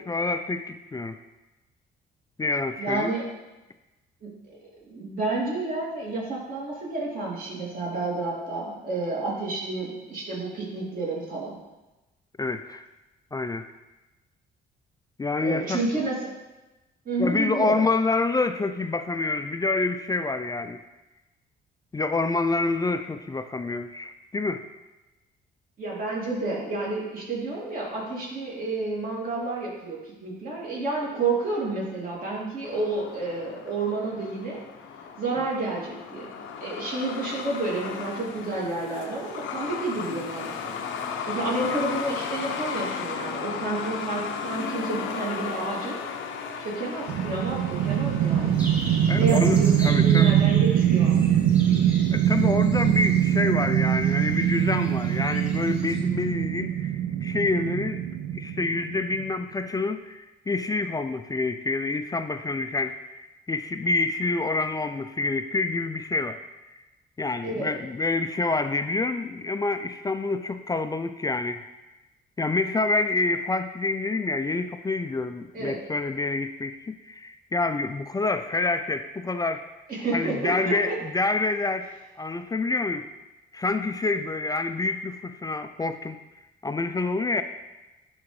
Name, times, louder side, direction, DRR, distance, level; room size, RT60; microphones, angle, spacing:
voice 1, 0.1-1.2 2.4-3.1 12.4-12.8 13.3-13.7 15.2-15.8 17.2-20.8 21.9-24.6 49.1-50.4 52.1-58.0 58.3-66.4 66.7-66.8 67.2-71.6 72.4-79.6 80.1-83.1 83.5-86.2 86.6-87.4, left 3 dB, 20° left, 9 dB, 0.3 m, -27 dB
voice 2, 2.8-3.2 4.2-11.6 15.4-16.3 17.0-17.8 25.8-34.6 35.2-36.3 36.6-40.7 41.3-46.0 46.6-48.5 49.1-51.1 67.4-67.7 75.5-75.8 79.9-81.0, right 3 dB, 45° right, -4 dB, 2.4 m, -30 dB
Truck, 32.6-50.1, left 6 dB, 80° left, 0.6 m, -35 dB
sound 1, 47.1-59.3, right 10 dB, 85° right, 0.5 m, -23 dB
sound 2, 48.5-56.0, equal, 5° right, 1.4 m, -41 dB
10.5 x 3.7 x 3.2 m, 1.1 s
cardioid pair, 90°, 20 cm